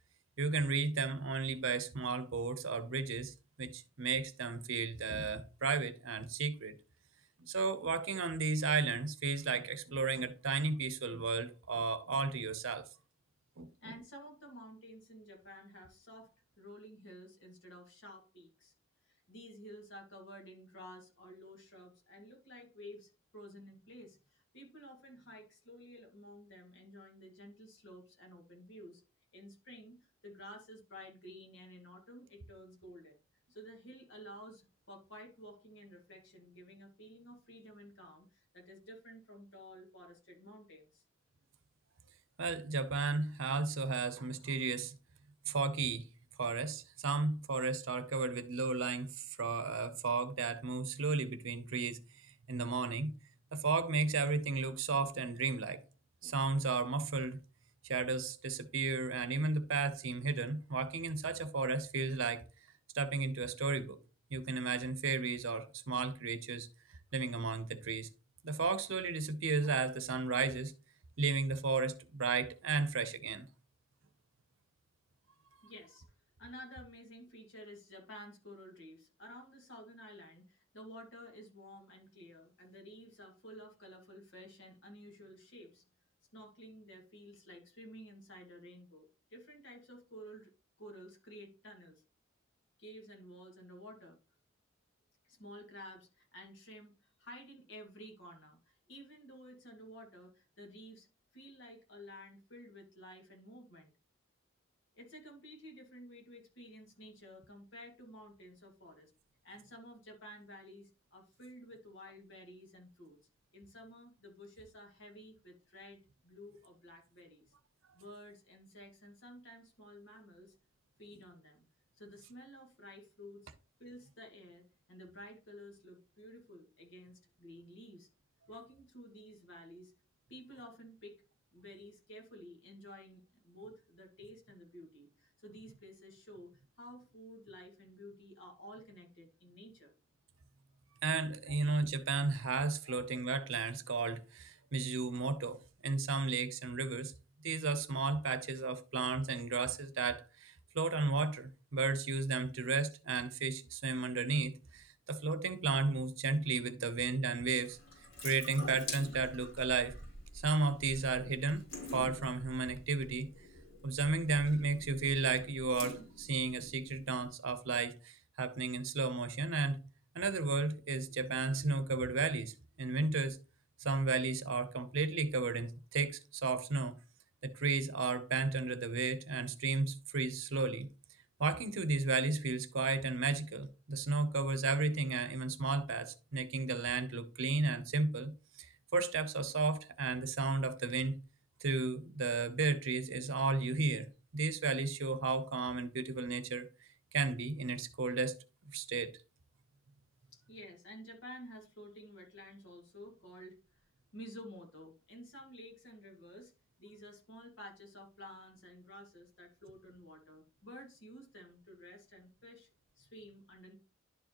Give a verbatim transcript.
You can reach them only by small boats or bridges, which makes them feel uh, private and secret. So, walking on these islands feels like exploring a tiny peaceful world uh, all to yourself. And some of the mountains in Japan have soft, rolling hills instead of sharp peaks. These hills are covered in grass or low shrubs and look like waves frozen in place. People often hike slowly among them, enjoying the gentle slopes and open views. In spring, the grass is bright green, and in autumn, it turns golden. So the hill allows for quiet walking and reflection, giving a feeling of freedom and calm that is different from tall, forested mountains. Well, Japan also has mysterious foggy forests. Some forests are covered with low lying fro- uh, fog that moves slowly between trees in the morning. The fog makes everything look soft and dreamlike. Sounds are muffled, shadows disappear, and even the paths seem hidden. Walking in such a forest feels like stepping into a storybook. You can imagine fairies or small creatures living among the trees. The fog slowly disappears as the sun rises, leaving the forest bright and fresh again. Yes, another amazing feature is Japan's coral reefs. Around the southern island, the water is warm and clear, and the reefs are full of colorful fish and unusual shapes. Snorkeling there feels like swimming inside a rainbow. Different types of coral corals create tunnels, caves, and walls underwater. Small crabs and shrimp hide in every corner. Even though it's underwater, the reefs feel like a land filled with life and movement. It's a completely different way to experience nature compared to mountains or forests. And some of Japan valleys are filled with wild berries and fruits. In summer, the bushes are heavy with red, blue, or black berries. Birds, insects, and sometimes small mammals feed on them. So the smell of ripe fruits fills the air, and the bright colors look beautiful against green leaves. Walking through these valleys, people often pick berries carefully, enjoying both the taste and the beauty. So these places show how food, life, and beauty are all connected in nature. And you know, Japan has floating wetlands called Mizumoto in some lakes and rivers. These are small patches of plants and grasses that float on water. Birds use them to rest and fish swim underneath. The floating plant moves gently with the wind and waves, creating patterns that look alive. Some of these are hidden, far from human activity. Observing them makes you feel like you are seeing a secret dance of life happening in slow motion. And another world is Japan's snow covered valleys. In winters, some valleys are completely covered in thick, soft snow. The trees are bent under the weight, and streams freeze slowly. Walking through these valleys feels quiet and magical. The snow covers everything, and even small paths, making the land look clean and simple. Footsteps are soft, and the sound of the wind through the bare trees is all you hear. These valleys show how calm and beautiful nature can be in its coldest state. Yes, and Japan has floating wetlands also called Mizumoto. In some lakes and rivers, these are small patches of plants and grasses that float on water. Birds use them to rest and fish swim under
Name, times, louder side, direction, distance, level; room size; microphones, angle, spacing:
voice 1, 0.4-6.8 7.4-12.8 13.6-13.7 42.4-44.9 45.5-46.0 46.4-52.0 52.5-53.1 53.5-55.8 56.2-57.4 57.8-62.4 62.9-64.0 64.3-66.7 67.1-68.1 68.4-70.7 71.2-73.5 141.0-145.6 145.8-147.1 147.4-157.8 158.2-159.9 160.4-161.6 161.9-163.3 163.8-169.8 170.1-173.4 173.8-177.0 177.4-180.9 181.4-188.7 188.9-191.1 191.6-196.7 197.1-198.3 198.7-199.1, right 4 dB, 75° right, 0.7 m, -33 dB
voice 2, 13.8-16.3 16.6-18.7 19.0-29.0 29.3-33.2 33.5-41.0 75.6-76.1 76.4-85.8 86.3-90.5 90.8-92.0 92.8-94.2 95.2-96.9 97.2-101.1 101.3-103.9 104.9-109.1 109.4-113.2 113.5-117.5 117.9-120.6 121.0-121.7 121.9-123.5 123.8-128.1 128.5-129.9 130.3-131.2 131.5-136.5 136.8-139.9 141.4-141.6 142.8-143.0 200.3-203.6 204.1-206.5 206.8-212.7 213.0-213.7, equal, 65° left, 2.1 m, -53 dB
Water tap faucet / Sink (filling or washing) / Drip, 157.5-167.3, left 2 dB, 85° left, 3.9 m, -48 dB
11.0 x 4.7 x 3.0 m
head